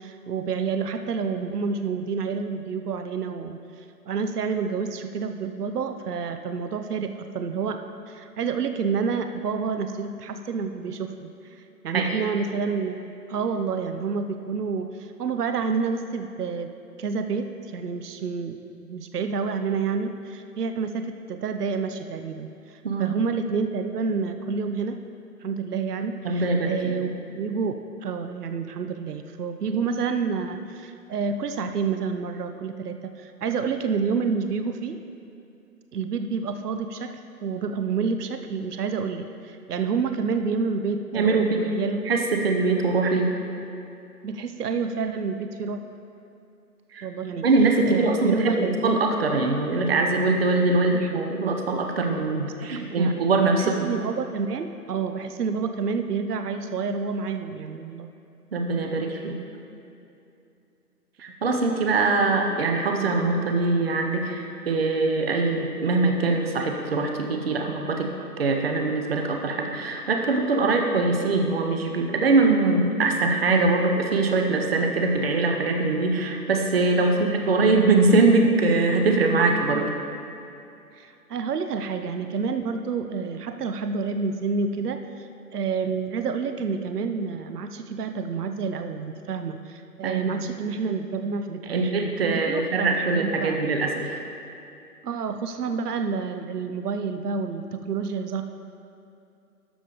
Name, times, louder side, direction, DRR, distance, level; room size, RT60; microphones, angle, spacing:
voice 1, 0.0-11.3 11.8-16.7 17.0-25.0 25.4-35.0 35.9-42.1 44.2-45.8 47.0-47.5 47.9-48.9 50.9-51.1 52.6-53.1 53.6-58.1 77.0-77.3 79.7-79.9 80.9-93.6 95.0-98.4, right 5 dB, 70° right, 8 dB, 0.7 m, -29 dB
voice 2, 11.9-12.2 22.8-23.1 26.2-27.1 41.1-41.6 42.1-43.3 46.9-47.1 47.4-53.9 58.5-59.4 61.2-68.1 68.4-79.9 90.0-90.4 91.7-94.2, right 3 dB, 40° right, 3 dB, 0.8 m, -22 dB
12.0 x 6.8 x 3.6 m, 2.7 s
figure-of-eight pair, 155°, 48 cm